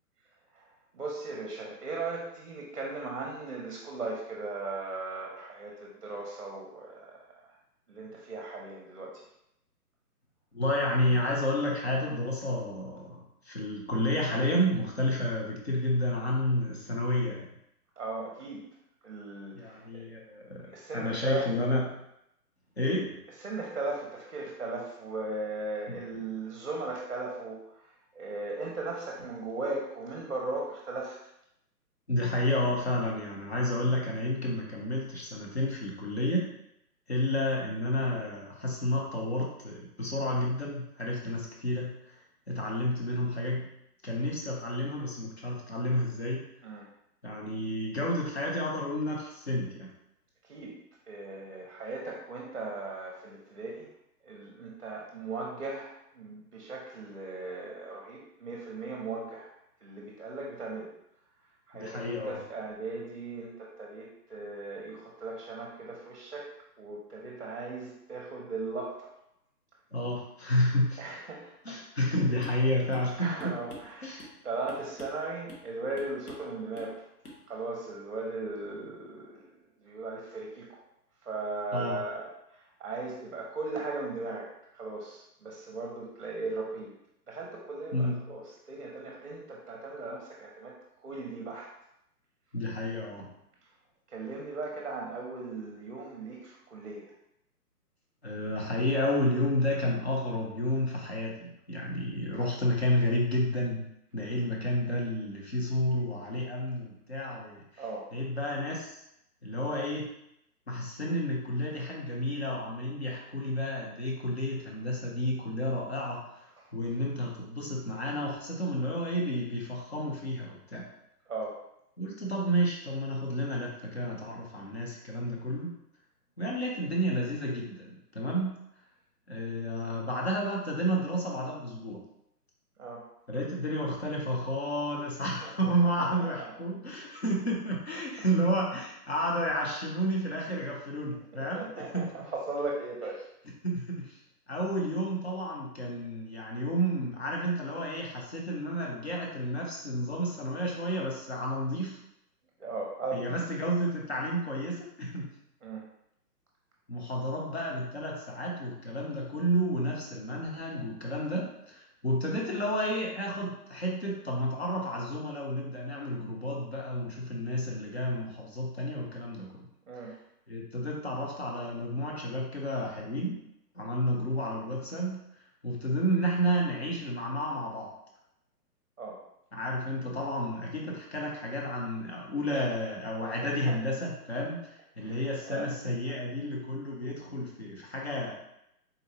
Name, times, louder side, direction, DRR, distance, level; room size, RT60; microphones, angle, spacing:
voice 1, 0.9-7.4 7.9-9.1 18.0-18.6 19.0-20.0 20.7-21.5 23.4-27.7 28.1-31.2 46.6-46.9 50.5-50.8 51.1-53.9 54.2-59.5 59.8-60.9 61.7-66.5 66.8-69.1 71.0-71.8 73.2-77.0 77.5-79.5 79.8-80.8 81.2-82.2 82.5-86.9 87.3-90.8 91.0-91.7 94.1-97.0 107.8-108.1 121.3-121.6 132.8-133.0 135.4-135.7 136.0-136.5 141.3-143.2 152.6-153.4 155.6-155.8 169.9-170.1 179.0-179.2 182.5-182.6 183.7-183.8 185.0-185.2 185.5-185.7, right 3 dB, 50° right, -1 dB, 0.6 m, -37 dB
voice 2, 10.5-17.5 19.5-21.9 22.8-23.2 25.9-26.0 32.1-36.5 37.1-41.9 42.5-43.7 44.0-46.4 47.2-49.9 61.7-62.4 69.9-71.0 71.6-73.5 74.0-74.3 81.7-82.0 87.9-88.2 92.5-93.3 98.2-103.9 104.1-107.8 108.1-109.0 109.4-110.1 110.7-116.4 116.7-120.9 122.0-125.7 126.4-128.5 129.3-132.0 133.3-142.1 143.6-144.2 144.5-152.0 153.1-155.3 156.9-169.7 170.5-173.4 173.7-175.2 175.6-177.9 179.5-188.4, equal, 40° left, -1 dB, 0.5 m, -31 dB
sound 1, 72.4-72.6 72.9-73.1 73.4-74.4 74.7-75.2 75.5-75.7 76.0-76.5 76.8-77.0 77.2-77.4, left 1 dB, 60° left, 1.0 m, -46 dB
3.8 x 2.1 x 2.7 m, 0.80 s
hypercardioid pair, 180°, 49 cm